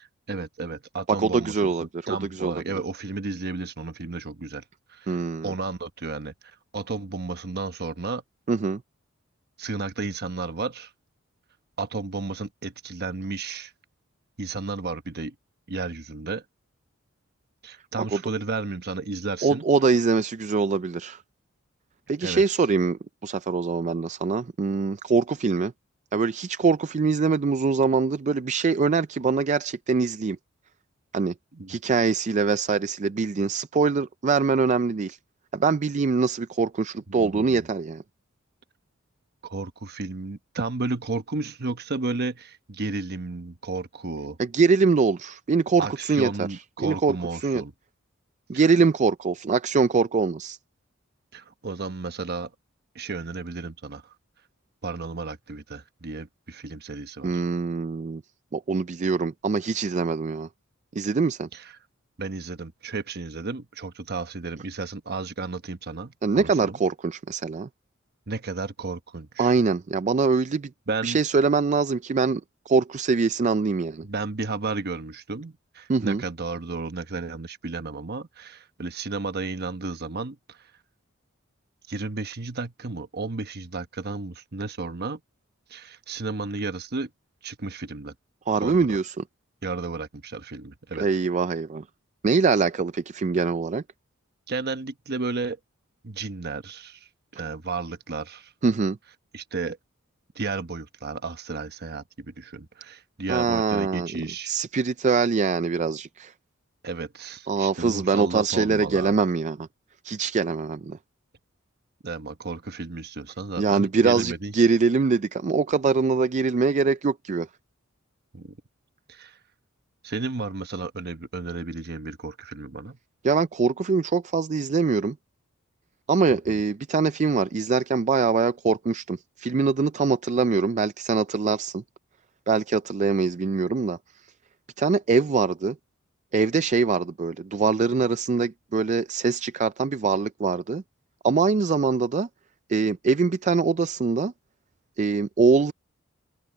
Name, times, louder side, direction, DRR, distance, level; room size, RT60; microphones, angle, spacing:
voice 1, 0.3-4.6 4.9-8.2 9.6-10.9 11.8-13.7 14.4-15.3 15.7-16.4 17.6-19.6 22.2-22.4 31.5-31.8 37.1-37.7 39.4-44.4 45.8-47.7 51.3-52.5 52.9-54.0 54.8-57.4 61.5-61.7 62.2-66.8 68.3-69.5 70.9-71.2 74.0-80.6 81.9-85.2 85.7-87.1 87.4-88.1 88.6-89.0 89.6-91.1 94.5-95.6 96.0-98.5 99.3-99.8 100.3-104.5 106.8-109.2 112.0-114.7 118.3-118.6 119.1-119.4 120.0-123.0 126.5-126.6, right 3 dB, 50° right, 1.1 m, -33 dB
voice 2, 1.1-1.8 2.2-2.5 5.1-5.5 8.5-8.8 18.1-18.2 19.4-21.2 22.1-25.7 26.1-30.4 31.1-31.3 31.7-35.2 35.5-38.0 44.4-47.2 47.4-47.6 48.5-50.6 57.2-58.2 58.5-60.5 61.0-61.5 66.2-67.7 69.4-70.7 71.0-72.4 72.7-74.0 75.9-76.2 88.5-89.2 90.9-91.8 92.2-93.8 98.6-99.0 103.3-104.1 104.5-106.3 107.5-109.7 110.0-111.0 113.6-117.5 123.2-125.2 126.1-131.8 132.5-134.0 134.8-135.8 136.3-140.8 141.2-142.3 142.7-144.3 145.0-145.7, right 4 dB, 35° right, 0.4 m, -23 dB
open air
head